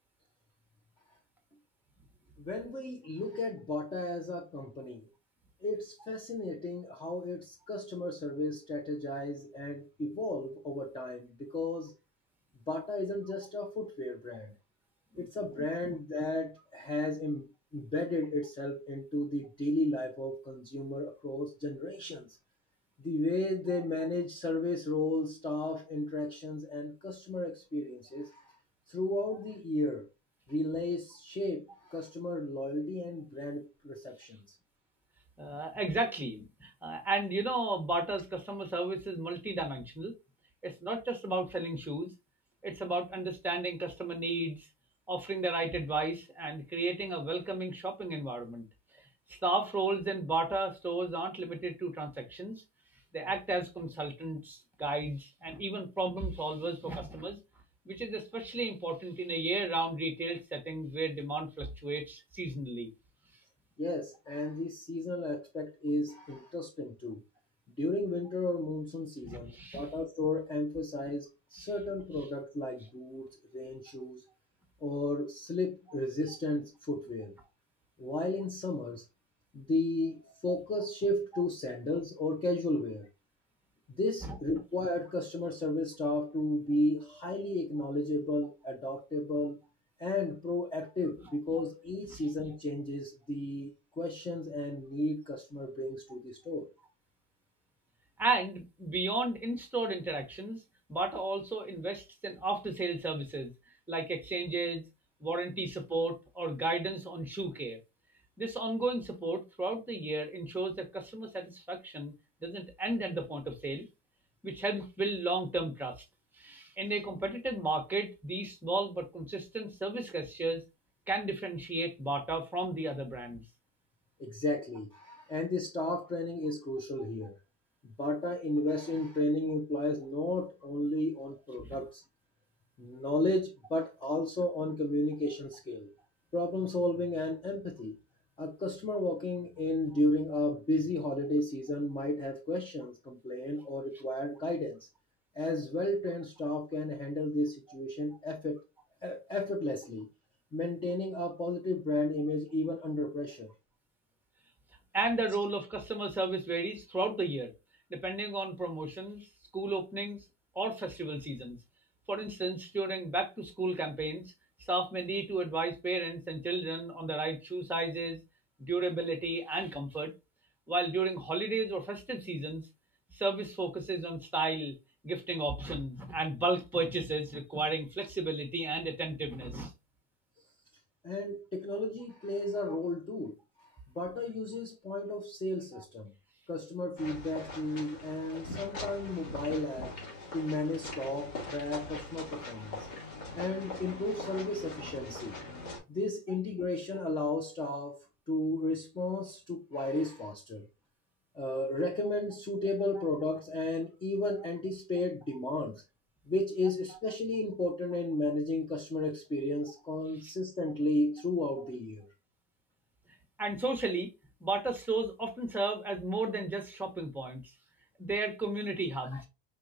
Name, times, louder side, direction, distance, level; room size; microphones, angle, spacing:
voice 1, 2.4-5.0 5.6-11.9 12.7-14.5 15.2-22.3 23.0-28.4 28.9-30.0 30.5-34.4 63.8-67.2 67.8-74.2 74.8-77.3 78.0-79.0 79.5-83.1 84.0-89.6 90.0-93.7 94.0-96.7 124.2-127.4 128.0-132.0 132.8-135.9 136.3-137.9 138.4-144.8 145.4-148.6 149.0-150.1 150.5-153.5 181.0-183.3 184.0-186.1 186.5-189.9 190.3-192.8 193.3-195.4 195.9-198.0 198.3-200.7 201.3-205.8 206.3-212.1 219.1-219.2, left 2 dB, 10° left, 0.4 m, -33 dB
voice 2, 15.6-15.9 35.4-40.1 40.6-42.1 42.6-44.7 45.1-48.7 49.3-52.6 53.1-57.4 57.9-62.9 69.2-69.9 92.1-92.2 98.2-100.6 100.9-103.5 103.9-104.8 105.2-107.8 108.4-112.1 112.4-113.9 114.4-115.9 116.4-120.6 121.1-123.4 131.6-131.7 154.9-157.5 157.9-159.3 159.5-160.2 160.5-161.6 162.1-164.3 164.6-168.2 168.6-170.1 170.7-172.7 173.1-174.7 175.0-179.7 213.4-214.1 214.4-217.5 218.0-219.3, right 2 dB, 5° right, 0.8 m, -34 dB
sound 1, 187.0-195.8, left 2 dB, 80° left, 2.4 m, -42 dB
4.8 x 2.9 x 2.5 m
supercardioid pair, 120°, 47 cm